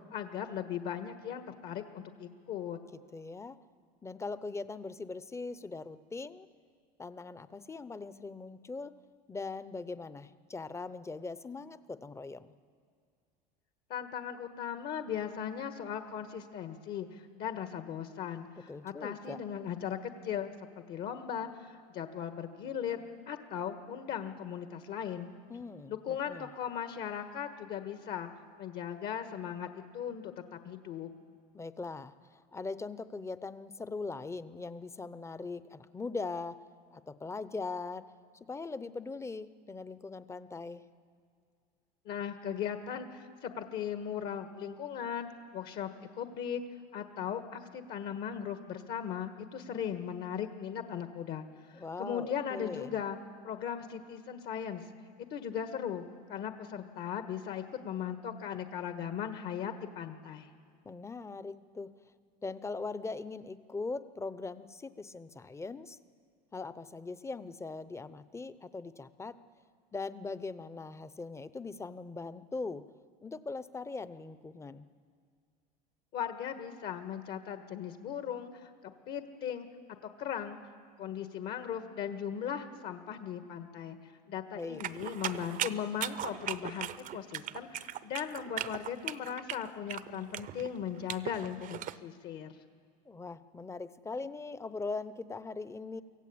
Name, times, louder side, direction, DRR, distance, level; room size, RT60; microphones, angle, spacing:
voice 1, 0.1-2.8 13.9-25.3 25.9-28.3 28.6-31.1 42.0-46.6 46.9-53.2 53.4-54.8 55.3-60.5 76.1-79.7 80.2-80.6 81.0-92.6, left 8 dB, 50° left, 8 dB, 1.6 m, -38 dB
voice 2, 3.1-3.6 4.0-6.5 7.0-8.9 9.3-12.5 18.7-19.4 25.5-26.5 31.5-36.6 36.9-38.1 38.5-40.8 51.7-52.9 60.8-61.9 62.4-66.0 66.5-69.4 69.9-72.8 73.2-74.9 84.5-84.8 93.1-96.0, left 3 dB, 15° left, 15 dB, 0.8 m, -40 dB
sound 1, 84.8-92.0, right 11 dB, 40° right, 0.7 m, -38 dB
24.5 x 15.5 x 8.7 m, 2.2 s
supercardioid pair, 115°, 21 cm